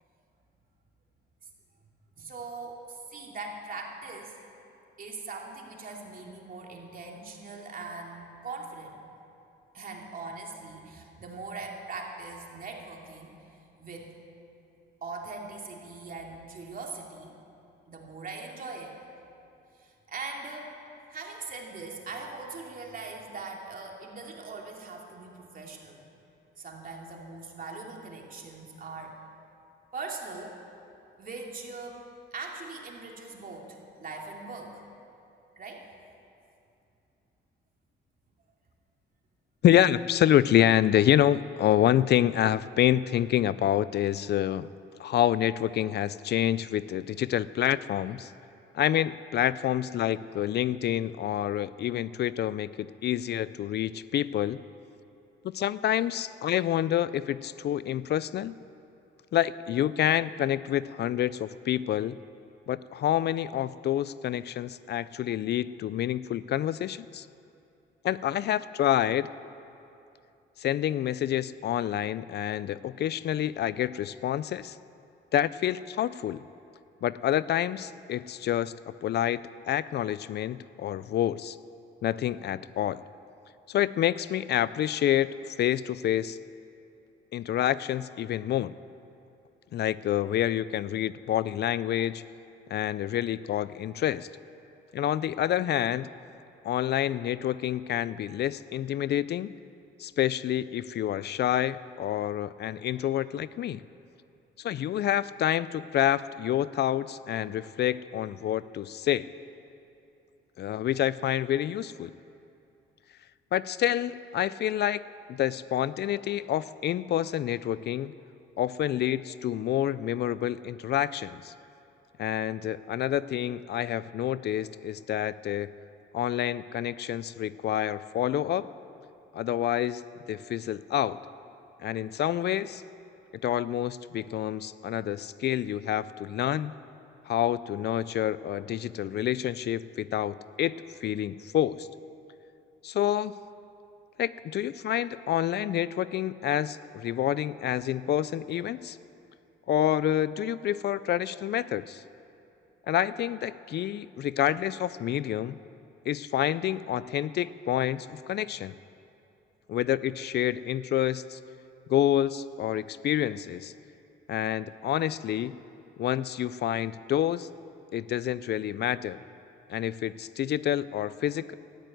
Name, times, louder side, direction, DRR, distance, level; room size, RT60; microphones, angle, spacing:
voice 1, 2.2-4.4 5.0-9.0 9.7-13.3 13.8-14.1 15.0-17.3 17.9-18.9 19.8-20.7 21.1-26.0 26.6-29.2 29.9-30.6 31.2-34.8 35.6-35.9, right 3 dB, 45° right, 0 dB, 2.7 m, -41 dB
voice 2, 39.6-44.7 45.0-48.3 48.7-54.6 55.5-58.6 59.3-62.1 62.7-67.3 68.0-69.3 70.6-74.8 75.3-76.4 77.0-78.7 79.0-79.4 79.7-81.6 82.0-83.0 83.7-86.4 87.3-88.7 89.7-92.2 92.7-94.3 94.9-96.1 96.6-99.5 100.0-103.8 104.6-109.3 110.6-112.1 113.5-115.0 115.3-118.1 118.6-121.5 122.2-125.7 126.1-128.7 129.3-131.2 131.8-132.8 133.4-136.7 137.3-141.9 142.8-143.3 144.2-149.0 149.7-152.0 152.9-155.6 156.1-158.7 159.7-161.4 161.9-163.7 164.3-165.6 166.0-167.5 167.9-169.2 169.7-171.5, left 11 dB, 55° left, 17 dB, 0.4 m, -28 dB
13.5 x 10.0 x 9.2 m, 2.7 s
cardioid pair, 90°, 20 cm